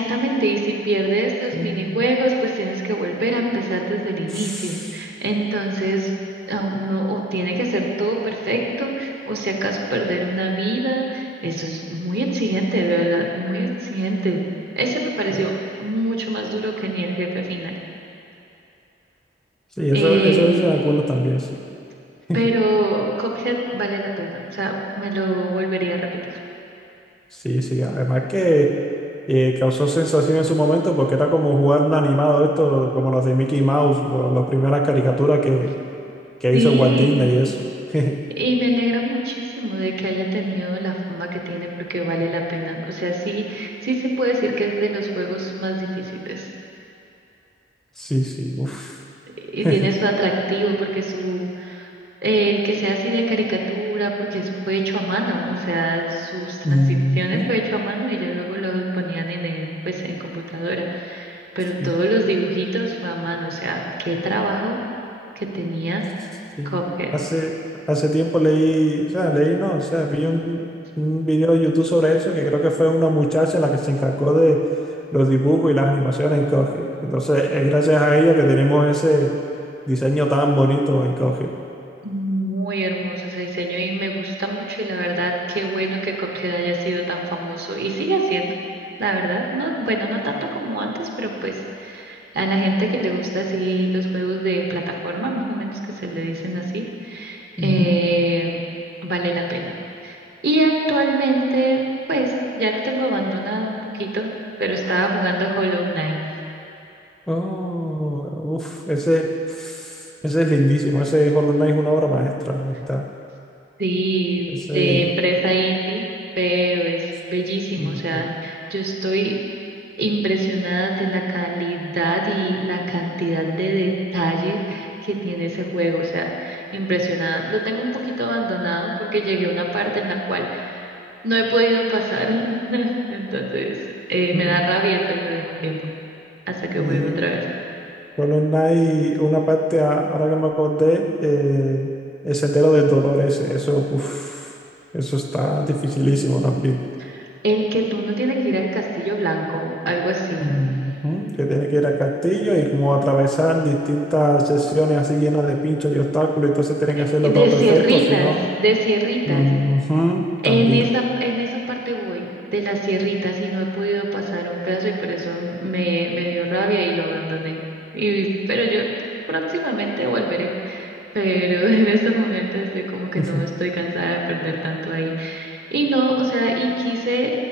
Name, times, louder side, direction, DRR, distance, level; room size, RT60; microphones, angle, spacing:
voice 1, 0.0-6.1 6.5-14.4 14.8-17.7 19.9-20.6 22.3-26.0 26.3-26.4 36.5-37.2 38.4-46.5 49.5-51.9 52.2-64.8 65.4-66.0 66.6-67.1 82.0-88.5 89.0-98.6 99.0-99.6 100.0-100.2 100.4-101.8 102.1-104.3 104.6-106.2 113.8-116.0 116.3-119.3 120.0-127.9 128.2-130.9 131.2-133.8 134.1-135.9 136.5-137.4 147.4-150.5 157.2-159.5 160.4-167.6 167.9-168.9 169.3-177.3, right 1 dB, 60° right, 1 dB, 0.9 m, -23 dB
voice 2, 1.5-2.0 4.3-4.8 15.3-15.5 19.8-21.6 27.4-28.8 29.3-35.8 36.4-38.2 48.0-49.0 49.6-49.9 56.6-57.5 61.8-61.9 66.6-67.6 67.9-70.6 71.0-74.7 75.1-79.3 79.9-81.5 97.6-97.9 107.3-109.9 110.2-113.1 114.5-115.1 117.8-118.3 134.3-134.6 136.8-137.2 138.2-141.9 142.2-144.5 144.9-146.8 150.4-158.5 159.3-160.8 173.2-173.5, equal, 5° left, 0 dB, 0.4 m, -19 dB
12.5 x 8.6 x 2.8 m, 2.7 s
head